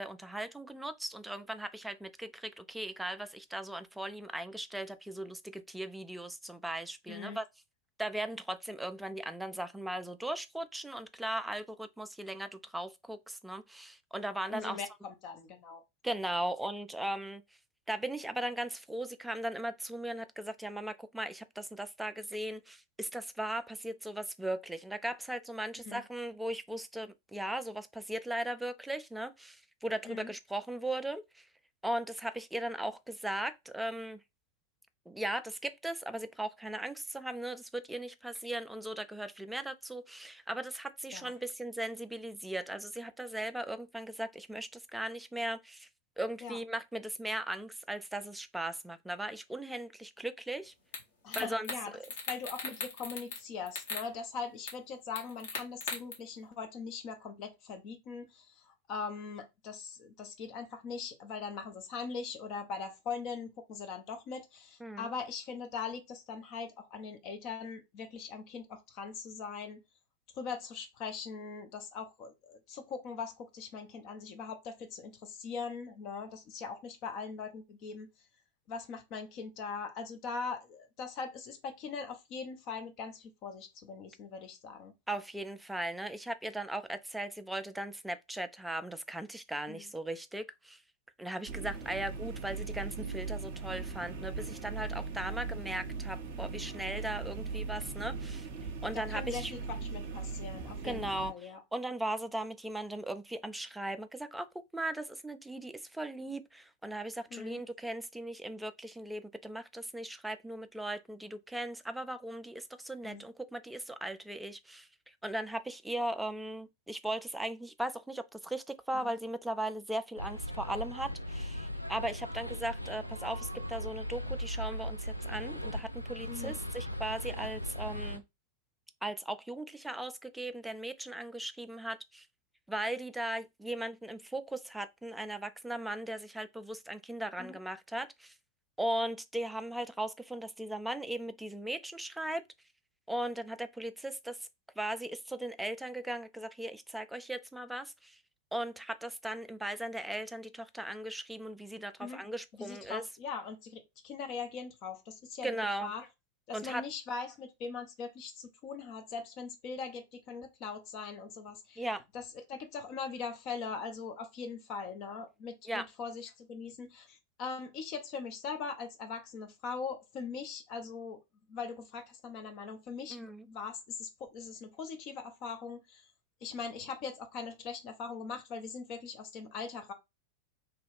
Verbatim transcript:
der Unterhaltung genutzt und irgendwann habe ich halt mitgekriegt, okay, egal was ich da so an Vorlieben eingestellt habe, hier so lustige Tiervideos zum Beispiel, ne, Mhm. was da werden trotzdem irgendwann die anderen Sachen mal so durchrutschen und klar, Algorithmus, je länger du drauf guckst, ne? Und da waren dann Umso auch mehr so kommt dann, genau. genau und, ähm, da bin ich aber dann ganz froh, sie kam dann immer zu mir und hat gesagt: „Ja Mama, guck mal, ich habe das und das da gesehen. Ist das wahr? Passiert so was wirklich?“ Und da gab's halt so manche Mhm. Sachen, wo ich wusste, ja, so was passiert leider wirklich, ne, wo da drüber Mhm. gesprochen wurde. Und das habe ich ihr dann auch gesagt, ähm, ja, das gibt es, aber sie braucht keine Angst zu haben, ne? Das wird ihr nicht passieren und so, da gehört viel mehr dazu. Aber das hat sie schon Ja. 'n bisschen sensibilisiert. Also, sie hat da selber irgendwann gesagt: „Ich möchte es gar nicht mehr. Irgendwie Ja. macht mir das mehr Angst, als dass es Spaß macht.“ Und da war ich unendlich glücklich, weil sonst, Ja, das äh ist, weil du auch mit ihr kommunizierst, ne? Deshalb, ich würde jetzt sagen, man kann das Jugendlichen heute nicht mehr komplett verbieten. Ähm, das das geht einfach nicht, weil dann machen sie's heimlich oder bei der Freundin gucken sie dann doch mit. Mhm. Aber ich finde, da liegt es dann halt auch an den Eltern, wirklich am Kind auch dran zu sein, drüber zu sprechen, das auch, äh, zu gucken, was guckt sich mein Kind an, sich überhaupt dafür zu interessieren, ne? Das ist ja auch nicht bei allen Leuten gegeben. Was macht mein Kind da? Also, da deshalb es ist bei Kindern auf jeden Fall mit ganz viel Vorsicht zu genießen, würde ich sagen. Auf jeden Fall, ne? Ich habe ihr dann auch erzählt, sie wollte dann Snapchat haben. Das kannte ich gar nicht Mhm. so richtig. Und da habe ich gesagt: „Ah ja gut“, weil sie die ganzen Filter so toll fand, ne? Bis ich dann halt auch da mal gemerkt habe, boah, wie schnell da irgendwie was, ne? Und Da dann kann habe sehr ich viel Quatsch mit passieren, auf jeden Genau. Fall, ja. Und dann war sie da mit jemandem irgendwie am Schreiben, hat gesagt: „Oh, guck mal, das ist 'ne die, die ist voll lieb.“ Und da habe ich gesagt: Mhm. „Julien, du kennst die nicht im wirklichen Leben. Bitte mach das nicht. Schreib nur mit Leuten, die du kennst.“ „Aber warum? Die ist doch so nett Mhm. und guck mal, die ist so alt wie ich.“ Und dann habe ich ihr, ähm ich wollte es eigentlich nicht ich weiß auch nicht, ob das richtig war, weil Mhm. sie mittlerweile sehr viel Angst vor allem hat. Aber ich habe dann gesagt: „Äh, pass auf, es gibt da so 'ne Doku, die schauen wir uns jetzt an.“ Und da hat 'n Mhm. Polizist sich quasi als, ähm als auch Jugendlicher ausgegeben, der 'n Mädchen angeschrieben hat, weil die da jemanden im Fokus hatten, ein erwachsener Mann, der sich halt bewusst an Kinder Mhm. rangemacht hat. Und die haben halt rausgefunden, dass dieser Mann eben mit diesem Mädchen schreibt. Und dann hat der Polizist das quasi ist zu den Eltern gegangen, hat gesagt: „Hier, ich zeige euch jetzt mal was.“ Und hat das dann im Beisein der Eltern die Tochter angeschrieben und wie sie da drauf Mhm. Wie sie angesprungen drauf ist. ja, und sie die Kinder reagieren drauf. Das ist ja die Genau. Gefahr, dass Und man hat nicht weiß, mit wem man's wirklich zu tun hat, selbst wenn's Bilder gibt, die können geklaut sein und so was. Ja. Das da gibt's auch immer wieder Fälle, also auf jeden Fall, ne, mit mit Ja. Vorsicht zu genießen. Ähm, ich jetzt für mich selber als erwachsene Frau, für mich also, weil du gefragt hast nach meiner Meinung, für mich w Mhm. war's ist es po ist es 'ne positive Erfahrung. Ich meine, ich habe jetzt auch keine schlechten Erfahrungen gemacht, weil wir sind wirklich aus dem Alter ra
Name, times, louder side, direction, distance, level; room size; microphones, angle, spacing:
voice 1, 0.0-7.5 8.0-14.8 16.0-17.4 17.9-31.5 31.8-34.2 35.1-45.9 46.2-50.7 51.3-51.7 51.9-52.1 64.8-65.1 85.1-90.8 91.2-99.5 100.8-128.2 129.0-132.3 132.7-138.3 138.8-142.4 143.1-144.5 144.8-148.2 148.5-153.0 155.4-155.9 156.5-156.8 161.8-162.0 165.7-165.9 173.1-173.5, right 1 dB, 5° right, 0.3 m, -38 dB
voice 2, 7.1-7.4 14.5-15.8 25.9-26.0 30.0-30.3 41.1-41.3 46.4-46.6 51.2-51.9 52.3-69.8 70.3-78.1 78.7-84.9 89.7-89.8 98.9-99.6 99.9-101.6 107.3-107.6 113.0-113.2 119.0-119.1 126.3-126.5 137.4-137.6 152.0-152.2 152.6-155.5 155.8-156.1 156.5-161.9 162.5-171.2 171.5-176.0 176.4-179.9, left 5 dB, 40° left, 0.6 m, -41 dB
sound 1, 50.9-51.0 51.3-51.8 52.0-53.4 53.7-54.1 54.7-54.8 55.2-56.1, left 4 dB, 60° left, 1.0 m, -37 dB
sound 2, 91.5-101.3, right 4 dB, 50° right, 0.6 m, -39 dB
sound 3, 120.2-128.2, equal, 90° right, 0.3 m, -38 dB
2.9 x 2.3 x 3.3 m
figure-of-eight pair, 90°, 0 cm